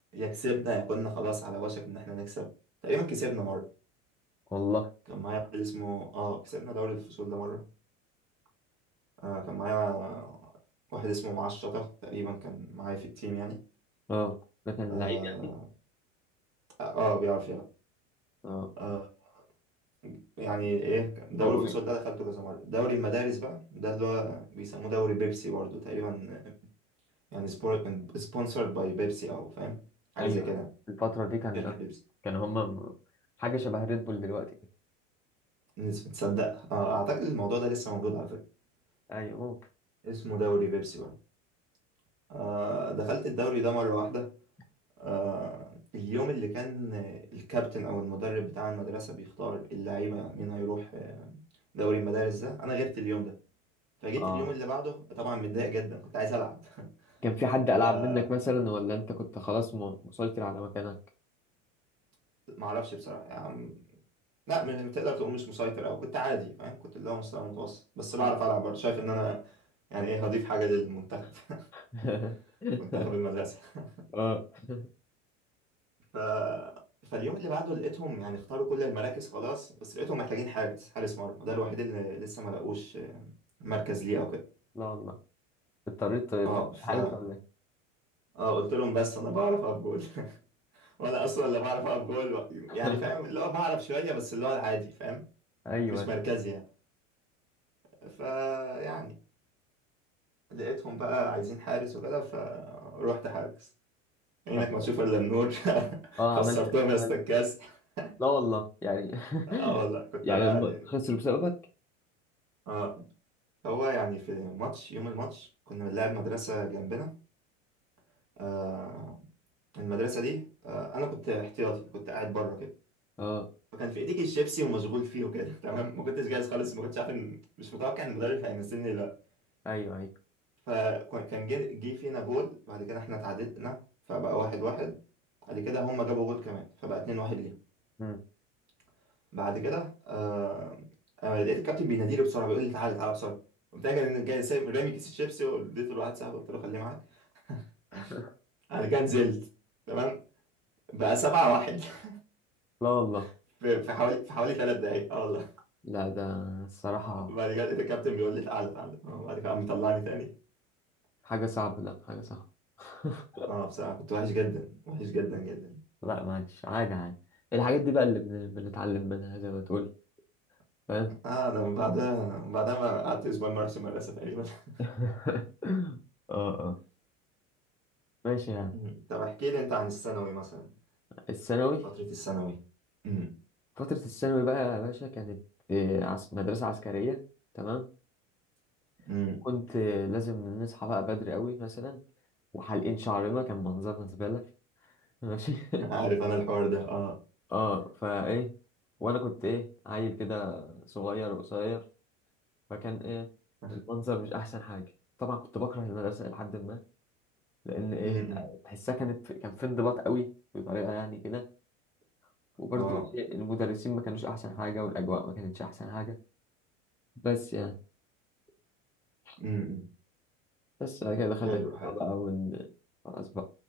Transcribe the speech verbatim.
يا كسبنا يا كنا خلاص على وشك ان احنا نكسب. تقريبا كسبنا مرة. والله. كان معايا واحد اسمه اه كسبنا دوري الفصول ده مرة. آه كان معايا واحد اسمه معشطة تقريبا، كان معايا في التيم يعني. اه ده كان لعيب يعني. اه, آه بيعرف يلعب. اه آه يعني ايه، دوري هو الفصول ده دخلته كذا مرة. دوري المدارس بقى ده اللي هو بيسموه دوري بيبسي برضه تقريبا، يعني سبورت سبونسرد باي بيبسي او فاهم حاجة زي ايوه كده. الفترة دي شركة كان بيبسي. كان هما م- حاجة شبه ريد بول دلوقتي كده. نسبة تصدق آه اعتقد الموضوع ده لسه موجود على فكرة. ايوه ممكن. اسمه دوري بيبسي برضه. آه دخلت الدوري ده مرة واحدة. آه اليوم اللي كان الكابتن أو المدرب بتاع المدرسة بيختار اللعيبة مين هيروح آه، دوري المدارس ده، أنا غبت اليوم ده. فجيت اليوم اه اللي بعده طبعا متضايق جدا، كنت عايز ألعب. كان في حد ألعب منك مثلا، ولا انت كنت خلاص م- مسيطر على مكانك؟ فمعرفش بصراحة يعني. لا م- تقدر تقول مش مسيطر، أو كنت عادي فاهم، كنت اللي هو مستوى متوسط بس بعرف ألعب برضه. شايف إن أنا يعني إيه هضيف حاجة للمنتخب. منتخب المدرسة. اه ف... فاليوم اللي بعده لقيتهم يعني اختاروا كل المراكز خلاص، بس لقيتهم محتاجين حارس حارس مرمى، ده الوحيد اللي لسه ما لقوش مركز ليه او كده. لا والله، اضطريت اه تاخد ف حارس ولا ايه؟ اه قلت لهم بس انا بعرف اقف جول. وانا اصلا اللي بعرف اقف جول يعني فاهم، اللي هو بعرف شويه بس اللي هو العادي فاهم، مش ايوه. مركزي يعني. فيعني لقيتهم بقى عايزين حارس وكده، فروحت حارس. عينك ما طب تشوف الا النور. اه عملت خسرتهم يا اسطى عملت الكاس. لا والله يعني. اه والله كنت يعني انا هم يعني. خسروا بسببك؟ اه هو يعني في ماتش يوم الماتش كنا بنلعب مدرسة جنبنا. آه المدرسة دي آه أنا كنت احتياطي، كنت قاعد بره كده. اه فكان في إيديك الشيبسي ومشغول فيه وكده. تمام، ما كنتش جاهز خالص، ما كنتش عارف إن مش متوقع إن المدرب هينزلني لا. ايوه ايوه. فكان جه جه فينا جول، بعد كده إحنا اتعادلنا فبقى واحد واحد. بعد كده هما جابوا جول كمان فبقى اتنين واحد ليهم. مم. بعد كده آه آه لقيت الكابتن بيناديلي بسرعة، بيقول لي تعالى تعالى بسرعة. قمت جاي جاي سايب رامي كيس الشيبسي واديته لواحد صاحبي قلت له خليه معاك. انا كان نزلت. تمام، بقى سبعة واحد. لا والله. في في حوالي في حوالي ثلاث دقايق اه والله. لا ده الصراحة بعد كده لقيت الكابتن بيقول لي تعالى تعالى، آه، بعد كده قام مطلعني تاني. حاجة صعبة، لا حاجة صعبة. اه بصراحة كنت وحش جدا وحش جدا جدا. لا معلش، عادي عادي. الحاجات دي بقى اللي بن- بنتعلم منها زي ما تقول، فاهم. اه انا من بعدها من بعدها ما قعدت اسبوع ما اروحش المدرسة تقريبا. اه اه ماشي يعني. مم. طب احكي لي انت عن الثانوي مثلا، الثانوي. فترة الثانوي. مم. فترة الثانوي بقى يا باشا كانت آه، عس- مدرسة عسكرية. تمام. مم. كنت آه، لازم نصحى بقى بدري قوي مثلا، وحالقين شعرنا، كان منظرنا زبالة. ماشي. عارف انا الحوار ده اه. اه فايه، وانا كنت ايه عيل كده صغير وقصير، فكان ايه المنظر مش احسن حاجة. طبعا كنت بكره المدرسة لحد ما، لان ايه مم. بحسها كانت في... كان في انضباط قوي بطريقة يعني كده. وبرضه اه إيه، المدرسين ما كانوش احسن حاجة، والاجواء ما كانتش احسن حاجة. بس يعني، مم. بس بعد كده دخلنا حلو الجامعة حلو. بقى ون... خلاص بقى.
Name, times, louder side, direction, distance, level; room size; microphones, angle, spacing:
voice 1, 0.1-2.5 2.8-3.7 5.1-7.6 9.2-10.3 10.9-13.6 14.9-15.5 16.8-17.7 18.8-19.1 19.3-19.4 20.0-26.5 27.3-29.8 30.2-30.7 31.5-32.0 35.8-38.4 40.0-41.1 42.3-44.3 45.0-51.4 51.7-53.4 54.0-56.9 57.8-58.2 62.5-63.8 64.5-69.5 69.9-71.6 72.8-74.1 76.1-76.7 77.1-83.2 83.6-84.5 86.4-87.1 88.3-90.4 90.8-95.2 95.9-96.6 98.0-99.1 100.5-103.6 104.5-108.2 109.5-110.8 112.7-113.1 113.6-117.1 118.4-119.2 119.7-122.7 123.7-129.2 130.7-133.8 134.1-135.0 135.5-137.6 139.3-140.8 141.2-143.4 143.7-147.0 147.5-147.6 147.9-148.2 148.7-149.5 149.9-150.2 150.9-152.2 153.6-155.5 157.3-160.3 163.5-165.8 171.2-174.6 178.7-180.7 181.8-182.6 183.0-183.3 189.1-189.4 195.9-197.2 203.6-203.8 208.0-208.4 212.7-213.1 219.4-219.9 221.5-222.0, right 2 dB, 45° right, 1.6 m, -32 dB
voice 2, 4.5-4.9 14.1-14.3 14.7-15.5 18.4-18.7 21.4-21.7 30.2-30.5 30.9-31.7 32.2-32.9 33.4-34.5 39.1-39.6 54.2-54.5 57.2-61.0 71.7-73.1 74.1-74.9 84.8-85.2 85.9-87.4 92.7-93.0 95.7-96.1 104.6-104.7 106.2-106.6 106.9-107.1 108.2-109.8 110.2-111.6 123.2-123.5 129.7-130.1 138.0-138.2 147.9-148.3 152.8-153.3 155.8-157.3 161.2-162.4 162.8-163.5 166.0-167.1 167.5-169.9 170.9-171.1 174.8-176.0 176.3-176.8 178.2-178.7 181.3-181.9 183.8-185.4 185.7-187.2 187.5-187.9 189.4-192.0 192.5-194.4 195.2-195.9 197.5-198.5 199.0-201.9 202.7-203.3 203.7-204.8 205.2-206.8 207.7-210.3 210.5-211.5 212.6-216.2 217.2-217.8 219.3-219.4 220.8-222.7 223.0-223.4, left 2 dB, 5° left, 0.4 m, -32 dB
2.9 x 2.7 x 3.7 m
hypercardioid pair, 90°, 38 cm